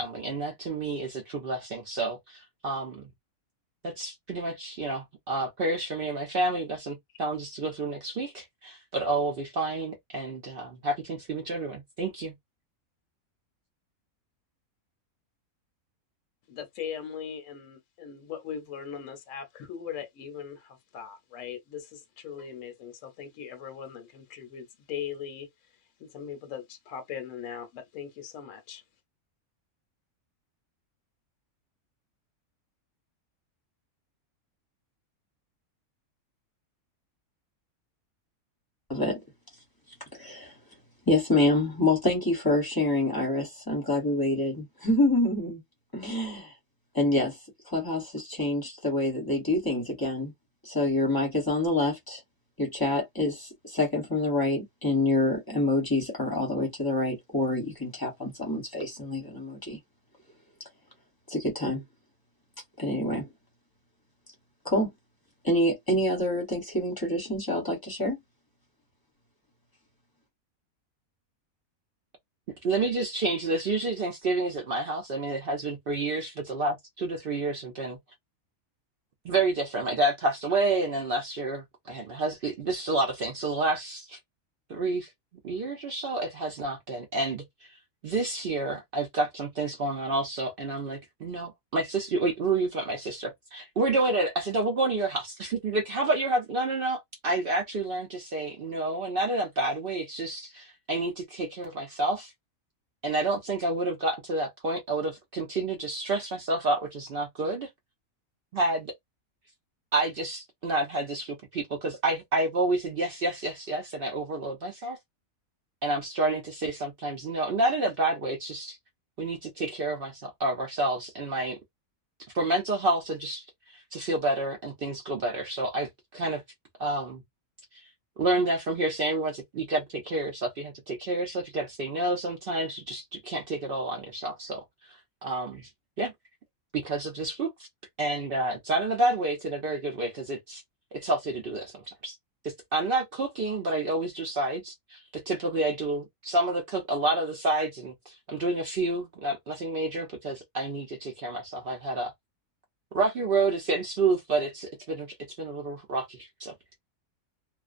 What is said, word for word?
family, and that to me is a true blessing. So um, that's pretty much, you know, uh, prayers for me and my family. We've got some challenges to go through next week, but all will be fine. And um, happy Thanksgiving to everyone. Thank you. The family and and what we've learned on this app, who would have even have thought, right? This is truly amazing. So thank you everyone that contributes daily, and some people that just pop in and out, but thank you so much. Of it. Yes, ma'am. Well, thank you for sharing, Iris. I'm glad we waited. And yes, Clubhouse has changed the way that they do things again. So your mic is on the left, your chat is second from the right, and your emojis are all the way to the right, or you can tap on someone's face and leave an emoji. It's a good time. But anyway, cool. Any any other Thanksgiving traditions y'all would like to share? Let me just change this. Usually Thanksgiving is at my house. I mean, it has been for years, but the last two to three years have been very different. My dad passed away, and then last year I had my husband. Just a lot of things. So the last three years or so, it has not been. And this year, I've got some things going on also, and I'm like, no, my sister. Wait, where you've met my sister? We're doing it. I said, no, we're going to your house. Like, how about your house? No, no, no. I've actually learned to say no, and not in a bad way. It's just I need to take care of myself. And I don't think I would have gotten to that point. I would have continued to stress myself out, which is not good, had I just not had this group of people. Because I, I've always said yes, yes, yes, yes, and I overload myself. And I'm starting to say sometimes no, not in a bad way. It's just we need to take care of myself, of ourselves, and my for mental health, and just to feel better and things go better. So I kind of um, learned that from here, saying everyone's like, you got to take care of yourself. You have to take care of yourself. You got to say no sometimes. You just you can't take it all on yourself. So, um, yeah, because of this group, and uh, it's not in a bad way. It's in a very good way, because it's it's healthy to do that sometimes. Just, I'm not cooking, but I always do sides. But typically, I do some of the cook, a lot of the sides, and I'm doing a few, not nothing major, because I need to take care of myself. I've had a rocky road. It's getting smooth, but it's it's been it's been a little rocky. So.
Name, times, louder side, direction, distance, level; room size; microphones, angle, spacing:
voice 1, 0.0-3.1 3.8-12.4 72.6-78.0 79.2-84.2 84.7-85.1 85.4-87.8 88.0-102.3 103.0-107.7 108.5-108.9 109.9-115.0 115.8-118.8 119.2-121.6 122.3-126.4 126.8-127.2 128.2-134.6 134.9-135.7 136.0-136.1 136.7-137.5 138.0-140.6 140.9-142.2 142.4-152.1 152.9-156.5, right 2 dB, 60° right, 0.6 m, -29 dB
voice 2, 16.5-25.5 26.0-28.8, left 8 dB, 70° left, 0.9 m, -39 dB
voice 3, 40.1-40.5 41.1-45.6 45.9-46.5 46.9-47.4 47.7-50.3 50.6-52.2 52.6-59.8 61.3-61.8 62.8-63.3 64.6-64.9 65.4-68.2, left 1 dB, 20° left, 0.7 m, -27 dB
2.4 x 2.1 x 2.4 m
omnidirectional pair, 1.5 m